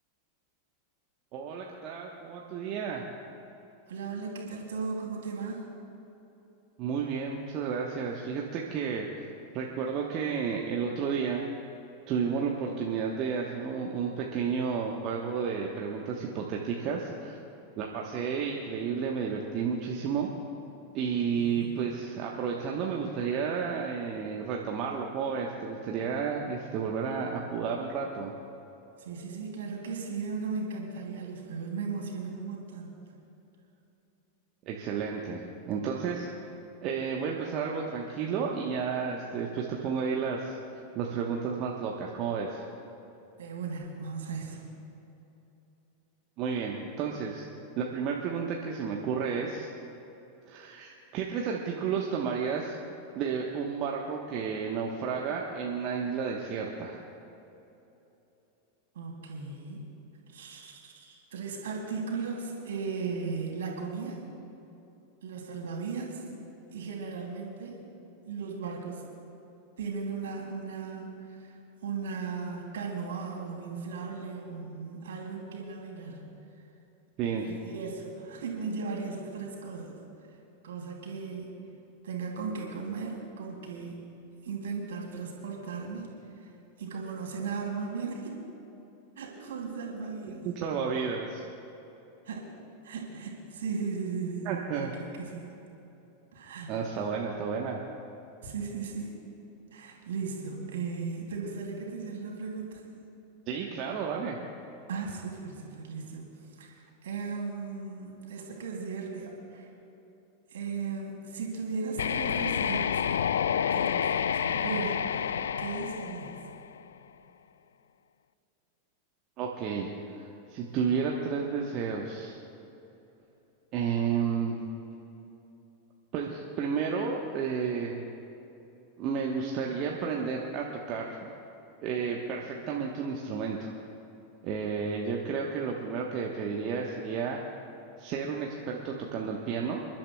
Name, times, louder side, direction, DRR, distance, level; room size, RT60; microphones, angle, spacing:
voice 1, 1.3-3.0 6.8-9.1 9.5-11.4 12.1-17.4 17.8-20.3 20.9-28.3 34.7-35.4 35.7-36.3 36.8-40.6 40.9-42.6 46.4-47.4 47.8-49.7 50.5-52.8 53.1-57.0 77.2-77.5 90.4-91.4 94.4-94.9 96.7-97.8 103.5-104.4 119.4-122.4 123.7-124.6 126.1-128.0 129.0-131.3 131.8-133.7 134.4-137.4 138.0-139.8, right 6 dB, 40° right, -1 dB, 1.2 m, -32 dB
voice 2, 3.9-5.7 21.4-21.7 29.0-33.0 43.4-44.6 58.9-59.8 60.3-64.2 65.2-66.2 66.7-67.8 68.2-69.0 69.8-76.3 77.3-80.0 80.6-81.5 82.0-84.0 84.4-86.1 86.4-86.5 86.8-88.3 89.1-90.5 92.2-92.5 92.8-94.9 95.2-95.5 96.3-96.7 98.4-99.1 99.7-102.8 104.9-109.7 110.5-113.0 113.7-115.1 115.6-116.3, right 5 dB, 65° right, -1 dB, 3.1 m, -36 dB
sound 1, 111.9-116.9, left 8 dB, 65° left, 0.3 m, -29 dB
28.5 x 12.0 x 2.3 m, 3.0 s
figure-of-eight pair, 90°, 0 cm